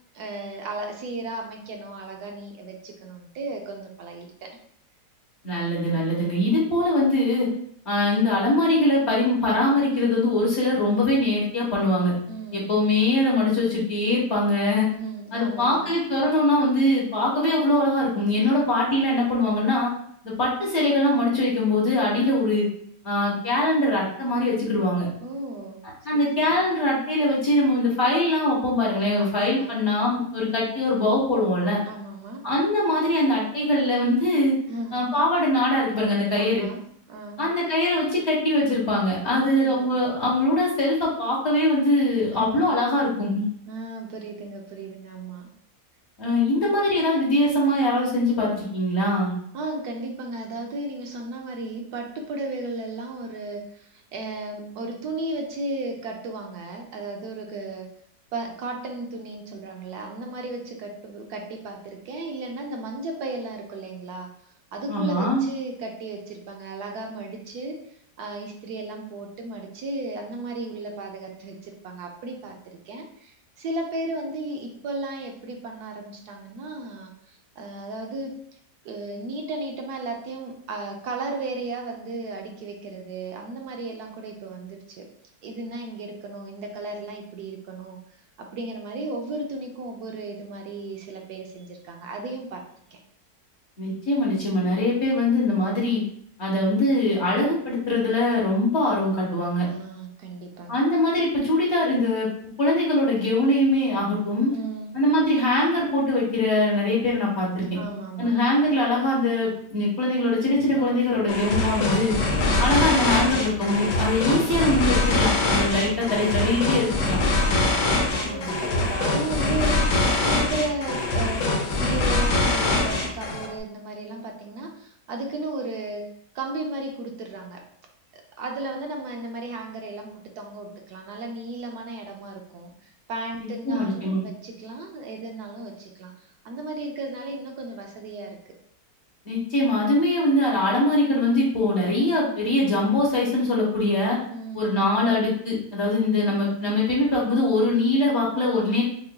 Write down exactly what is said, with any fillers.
அ அழ சீரா அமைக்கணும், அழகா நீ வச்சுக்கணுன்ட்டு கொஞ்சம் பழகிக்கிட்டேன். நல்லது, நல்லதுங்க. இது போல வந்து அ இந்த அலமாரிகள பரி பராமரிக்கிறது வந்து ஒரு சிலர் ரொம்பவே நேர்த்தியா பண்ணுவாங்க. ம். எப்பவுமே அத மடிச்சு வச்சுக்கிட்டே இருப்பாங்க. ம். அது ஆமாங்க. பார்க்கவே தொறந்தோம்னா வந்து பார்க்கவே அவ்ளோ அழகா இருக்கும். என்னோட பாட்டிலாம் என்ன பண்ணுவாங்கன்னா, இந்த பட்டு சேலைகள்லாம் மடிச்சு வைக்கும்போது அடியில ஒரு அ கேலண்டர் அட்டை மாரி வச்சுக்கிடுவாங்க. ஓ! அந்த சரி, சரி. கேலண்டர் அட்டையில வச்சு நம்ம இந்த ஃபைல்லாம் வைப்போம் பாருங்களேன். ஒரு ஃபைல் ஆமா. பண்ணா ஒரு கட்டி ஒரு பவ் போடுவோம்ல. ஆமாமா. அந்த மாதிரி அந்த அட்டைகள்ல வந்து அ ம். பாவாடை நாடா இருக்கு பாருங்க அந்த கயிறு. ஆமா. ஆ. அந்த கயிற வச்சு கட்டி வச்சிருப்பாங்க. அது அவங்க ம். அவங்களோட செல்ஃப பார்க்கவே வந்து அவ்ளோ அழகா இருக்கும். ஆ புரியுதுங்க, புரியுதுங்க. ஆமா. அ இந்த மாதிரி ஏதாவது வித்தியாசமா யாராவது செஞ்சு பார்த்துருக்கீங்களா? ஆ கண்டிப்பாங்க. அதாவது நீங்க சொன்ன மாரி பட்டு புடவைகள் எல்லாம் ஒரு அ ஒரு துணி வச்சு கட்டுவாங்க. அதாவது ஒரு க ப காட்டன் துணின்னு சொல்றாங்கல்ல, அந்த மாரி வச்சு கட்டு கட்டி பார்த்துருக்கேன். இல்லன்னா இந்த மஞ்ச பையெல்லாம் இருக்கும் இல்லைங்களா? அதுக்குள்ள ஆமா. வச்சு கட்டி வச்சிருப்பாங்க. அழகா மடிச்சு, அ இஸ்திரி எல்லாம் போட்டு மடிச்சு, அந்த மாரி உள்ள பாதுகாத்து வச்சிருப்பாங்க. அப்படி பார்த்துருக்கேன். சில பேர் வந்து இப்பல்லாம் எப்படி பண்ண ஆரம்பிச்சுட்டாங்கன்னா, அ அதாவது அ நீட்ட நீட்டமா எல்லாத்தையும் அ கலர் வேறையா வந்து அடுக்கி வைக்கிறது, அந்த மாரி எல்லாம் கூட இப்ப வந்துருச்சு. இதுதான் இங்க இருக்கணும். இந்த கலர்லாம் இப்படி இருக்கணும். அப்படிங்கிற மாரி ஒவ்வொரு துணிக்கும் ஒவ்வொரு இது மாரி சில பேர் செஞ்சிருக்காங்க. அதையும் பார்த்துருக்கேன். நிச்சயமா, நிச்சயமா. நெறைய பேர் வந்து இந்த மாதிரி அத வந்து அழகுபடுத்துறதுல ரொம்ப ஆர்வம் காட்டுவாங்க. ஆ கண்டிப்பாங்க. அந்த மாதிரி இப்ப சுடிதார் இந்த குழந்தைகளோட கெவுனையுமே ஆகட்டும், ம். அந்த மாதிரி ஹேங்கர் போட்டு வைக்கிற நெறைய பேர் நான் பார்த்துருக்கேன். அந்த ஆமாமாங்க. ஹேங்கர்ல அழகா அந்த ம் குழந்தைகளோட சின்ன சின்ன குழந்தைகளோட கெவுன்லாம் வந்து அழகா அந்த ஹேங்கர் இருக்கும். அத ஈஸியா நம்ம வந்து வச்சுக்கலாம். அத லைட்டா தள்ளி தள்ளிட்டே வச்சுக்கலாம். கண்டிப்பாங்க. அதுவும் வந்து நெறைய அ பீரோ, அ கபோர்டு இந்த மாரிலாம் பார்த்தீங்கன்னா, அதுக்குன்னு ஒரு கம்பி மாரி குடுத்துடுறாங்க. அதுல வந்து நம்ம இந்த மாரி ஹேங்கர் எல்லாம் போட்டு தொங்க விட்டுக்கலாம். நல்ல நீளமான இடமா இருக்கும். நிச்சயமா, பேண்ட்டுன்னாலும் நிச்சயமா. வச்சுக்கலாம். எதுனாலும் வச்சுக்கலாம். அந்த மாரி இருக்கிறதுனால இன்னும் கொஞ்சம் வசதியா இருக்கு. நிச்சயமா. அதுவுமே வந்து அந்த அலமாரிகள் வந்து இப்போ நெறைய பெரிய ஜம்போ சைஸ்ன்னு சொல்லக்கூடிய ஒரு ம். நாலு அடுக்கு. அதாவது இந்த நம்ம நம்ம எப்பயுமே பார்க்கும்போது ஒரு நீள வாக்குல ஒண்ணே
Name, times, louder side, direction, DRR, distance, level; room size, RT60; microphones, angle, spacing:
voice 1, 0.1-4.6 12.3-12.6 14.9-15.9 18.4-18.6 22.1-22.4 25.2-25.8 26.5-26.6 29.2-29.7 31.9-32.5 34.7-35.0 36.3-36.8 37.1-37.4 39.2-39.9 42.3-42.7 43.7-45.5 49.5-57.9 58.3-64.3 64.7-78.4 78.8-85.1 85.4-88.0 88.4-92.6 92.9-93.0 99.6-100.7 104.5-105.0 107.7-108.3 112.4-113.2 114.3-114.7 117.4-127.6 128.1-138.6 144.3-144.6, right 2 dB, 75° right, 2 dB, 1.1 m, -34 dB
voice 2, 5.4-7.5 7.9-12.1 12.5-14.9 15.3-19.9 20.2-22.7 23.0-25.1 26.0-31.8 32.4-34.6 34.9-36.7 37.4-43.4 46.2-49.3 64.9-65.4 93.8-96.0 96.4-99.7 100.7-102.3 102.6-104.5 104.9-107.6 108.2-112.2 112.6-117.2 133.4-134.2 139.2-144.2 144.5-148.8, left 1 dB, 45° left, -5 dB, 1.2 m, -22 dB
sound 1, 110.5-120.5, left 1 dB, 65° left, 1.5 m, -40 dB
sound 2, 111.3-123.5, left 2 dB, 90° left, 1.4 m, -23 dB
5.6 x 2.5 x 2.2 m, 0.67 s
omnidirectional pair, 1.8 m